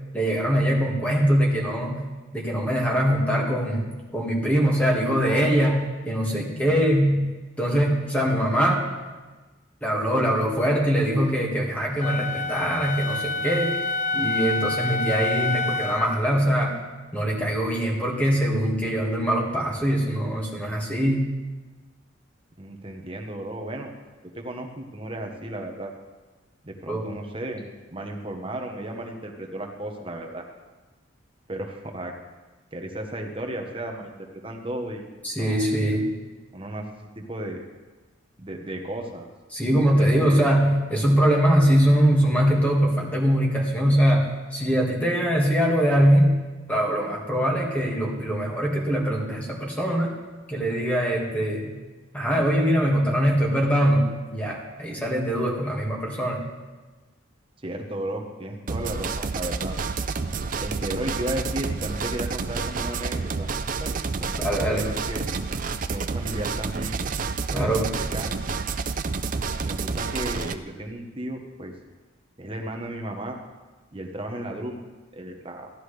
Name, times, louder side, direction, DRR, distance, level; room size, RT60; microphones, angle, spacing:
voice 1, 0.1-2.0 2.3-8.9 9.8-13.8 14.1-16.7 17.1-21.2 26.9-27.0 35.2-36.1 39.5-46.4 46.7-50.1 50.5-51.7 52.1-56.5 64.4-64.8 67.5-67.9, equal, 5° left, -2 dB, 1.9 m, -22 dB
Wind instrument woodwind instrument, 12.0-16.2, left 3 dB, 35° left, 0.4 m, -27 dB
voice 2, 22.6-23.9 24.2-25.9 26.6-27.6 27.9-30.4 31.5-32.1 32.7-35.0 35.4-35.7 36.5-37.6 38.4-39.3 40.0-40.5 57.6-59.8 60.6-63.5 63.8-65.2 65.9-67.0 67.5-68.4 69.6-71.7 72.4-73.4 73.9-74.8 75.1-75.7, right 1 dB, 25° right, 2 dB, 1.0 m, -34 dB
sound 1, 58.7-70.6, right 4 dB, 40° right, 0.5 m, -29 dB
15.0 x 11.0 x 3.3 m, 1.2 s
head